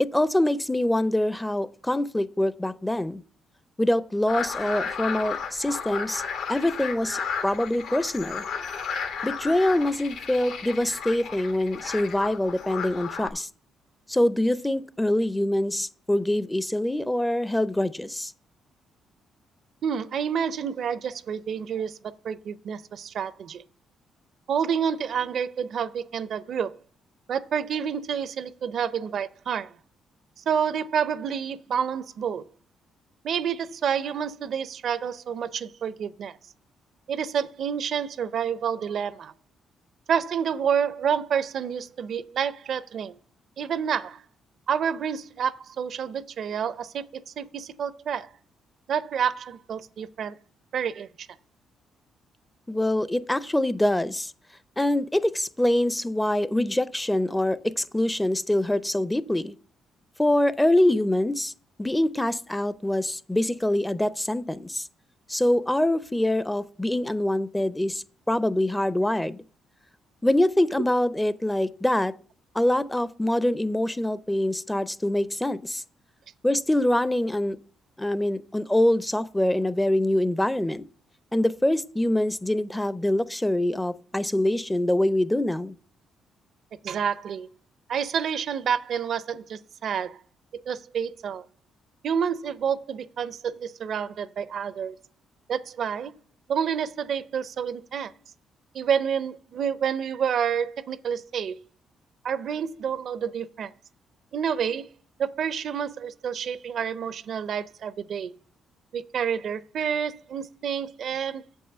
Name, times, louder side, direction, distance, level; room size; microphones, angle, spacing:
voice 1, 0.0-3.2 3.8-6.2 6.5-8.4 9.2-13.5 14.1-18.3 52.7-54.3 54.8-59.5 60.2-61.5 61.8-64.9 65.3-69.4 70.2-72.1 72.5-75.8 76.4-77.6 78.0-80.8 81.3-85.7, left 1 dB, 10° left, 0.4 m, -24 dB
sound 1, 4.3-13.3, left 6 dB, 85° left, 1.4 m, -33 dB
voice 2, 19.8-22.0 22.2-23.6 24.5-26.7 27.3-29.7 30.5-32.4 33.2-36.4 37.1-39.3 40.1-43.1 43.6-44.2 44.7-48.3 48.9-50.4 50.7-51.1 86.8-87.5 87.9-90.2 90.7-91.4 92.0-94.9 95.5-96.1 96.5-98.1 98.7-101.6 102.2-103.7 104.3-104.9 105.2-108.3 108.9-111.4, right 7 dB, 65° right, 0.5 m, -28 dB
7.2 x 5.5 x 6.7 m
cardioid pair, 90°, 0 cm